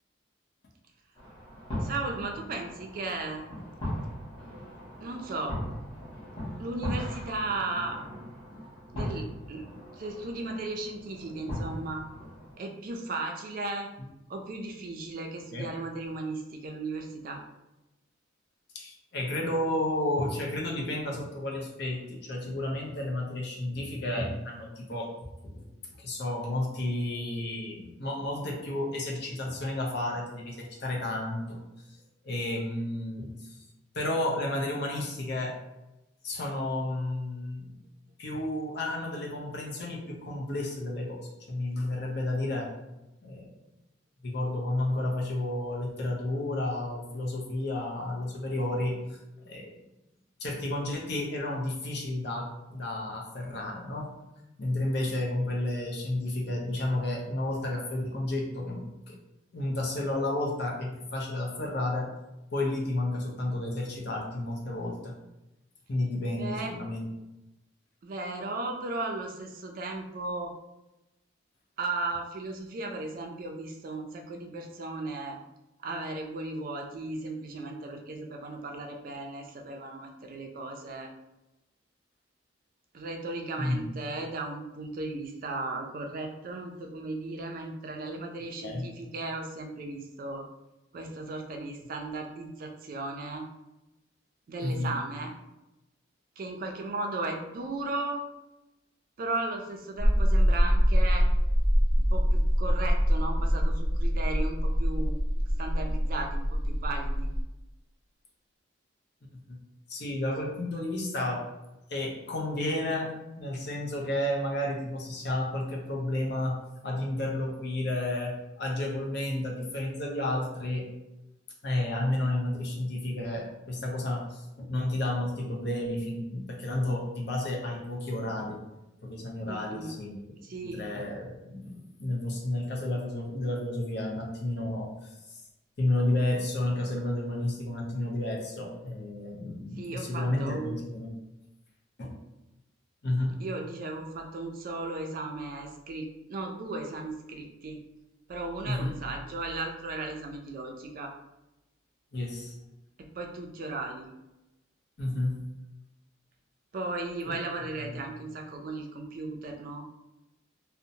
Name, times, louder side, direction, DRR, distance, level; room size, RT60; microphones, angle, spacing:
sound 1, 1.2-12.5, equal, 25° left, 0.9 m, -39 dB
voice 1, 1.8-3.4 5.0-5.6 6.6-8.0 8.9-9.7 9.9-12.0 12.6-13.9 14.3-17.4 66.4-66.7 68.0-70.5 71.8-75.4 75.8-81.1 82.9-90.5 90.9-93.4 94.5-95.3 96.4-98.2 99.2-101.3 102.1-105.2 105.6-107.3 129.5-130.0 130.4-130.8 139.8-140.8 143.4-147.8 148.3-151.1 153.0-154.1 156.7-159.9, right 2 dB, 45° right, 3 dB, 0.3 m, -36 dB
voice 2, 18.7-25.1 25.4-25.6 26.0-33.7 33.9-35.6 36.2-37.8 38.2-42.7 43.2-43.5 44.2-49.2 49.5-49.8 50.4-54.1 54.6-59.2 59.5-62.1 62.5-65.1 65.9-67.1 83.6-83.8 88.6-88.9 94.6-95.0 109.5-109.6 109.9-111.5 111.9-120.9 121.6-128.6 129.0-130.1 130.6-135.4 135.8-141.1 142.0-142.2 143.0-143.4 148.6-148.9 152.1-152.6 155.0-155.4 157.3-157.4 157.8-158.0, left 1 dB, 60° left, -1 dB, 0.6 m, -31 dB
sound 2, 100.0-107.4, equal, ahead, 1.0 m, -24 dB
2.7 x 2.1 x 2.6 m, 0.96 s
head